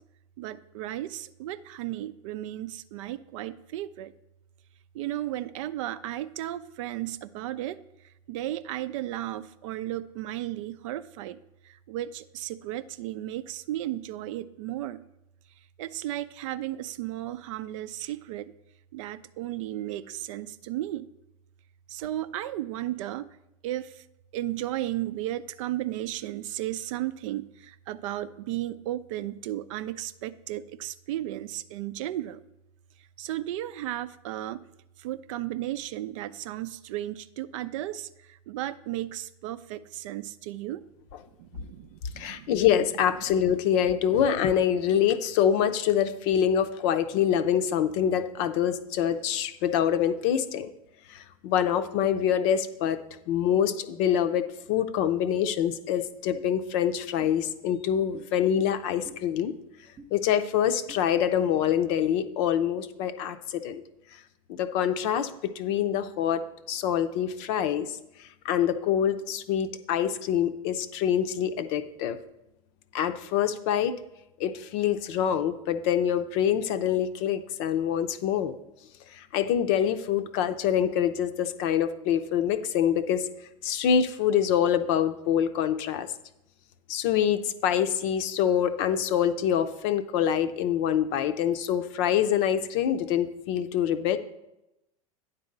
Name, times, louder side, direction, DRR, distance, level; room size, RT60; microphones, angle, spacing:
voice 1, 0.4-4.1 4.9-7.8 8.3-11.4 11.6-15.0 15.8-18.5 18.9-21.1 21.9-23.3 23.6-24.0 24.3-32.4 33.2-34.6 35.0-40.8 41.4-42.6 43.2-43.3, right 14 dB, 60° right, 13 dB, 0.5 m, -34 dB
voice 2, 42.2-50.7 51.1-53.0 53.3-59.5 60.1-63.8 64.5-68.0 68.4-72.2 72.9-73.9 74.4-78.5 79.1-83.3 83.6-86.1 86.9-94.2, left 9 dB, 55° left, 10 dB, 0.6 m, -25 dB
sound 1, 56.3-56.4 57.2-57.4 58.1-58.3 59.0-59.2 60.0-60.1 60.9-61.0, right 2 dB, 20° right, 0.8 m, -47 dB
9.5 x 4.1 x 6.6 m, 0.89 s
hypercardioid pair, 85°, 19 cm